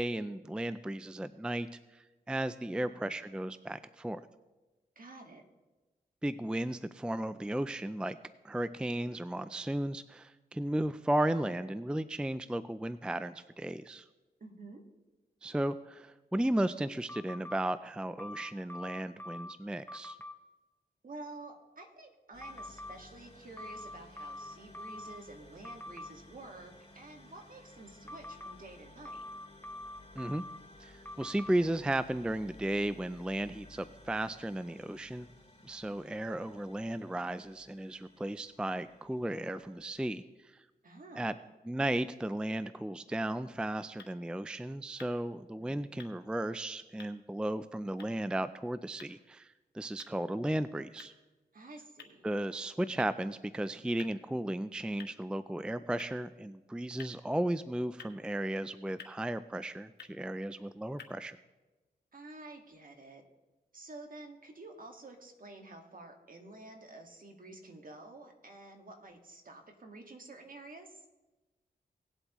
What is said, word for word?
and land breezes at night as the air pressure goes back and forth. Got it. Big winds that form over the ocean, like hurricanes or monsoons, can move far inland and really change local wind patterns for days. Hmm. So, what are you most interested in about how ocean and land winds mix? Well, I think I'm especially curious about how sea breezes and land breezes work and what makes them switch from day to night. hmm Well, sea breezes happen during the day when land heats up faster than the ocean, so air over land rises and is replaced by cooler air from the sea. At Oh, night, the land cools down faster than the ocean, so the wind can reverse and blow from the land out toward the sea. This is called a land breeze. I see. The switch happens because heating and cooling change the local air pressure, and breezes always move from areas with higher pressure to areas with lower pressure. I get it. So then, could you also explain how far inland a sea breeze can go and what might stop it from reaching certain areas?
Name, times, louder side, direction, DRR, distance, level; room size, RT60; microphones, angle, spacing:
voice 1, 0.0-1.7 1.9-4.2 6.2-8.2 8.4-14.0 15.4-20.2 30.2-30.4 30.8-35.3 35.6-40.5 41.2-41.3 41.7-49.5 49.7-51.1 52.2-61.4, right 1 dB, 5° right, 13 dB, 0.4 m, -35 dB
voice 2, 2.3-3.2 5.0-5.4 14.4-14.8 21.0-29.2 40.8-41.4 45.6-45.7 51.5-52.3 62.1-63.2 63.7-71.0, right 2 dB, 55° right, 3 dB, 1.8 m, -50 dB
S.O.S in morse, 17.1-17.6 18.2-19.5 19.9-20.3 22.4-23.0 23.6-25.2 25.6-26.1 28.1-28.5 29.1-30.6 31.1-31.5, left 1 dB, 10° left, 0.9 m, -44 dB
sound 1, 22.3-40.1, left 1 dB, 35° left, 2.6 m, -57 dB
sound 2, 43.4-61.4, left 6 dB, 75° left, 1.2 m, -58 dB
18.5 x 7.9 x 3.1 m, 1.1 s
cardioid pair, 50°, 17 cm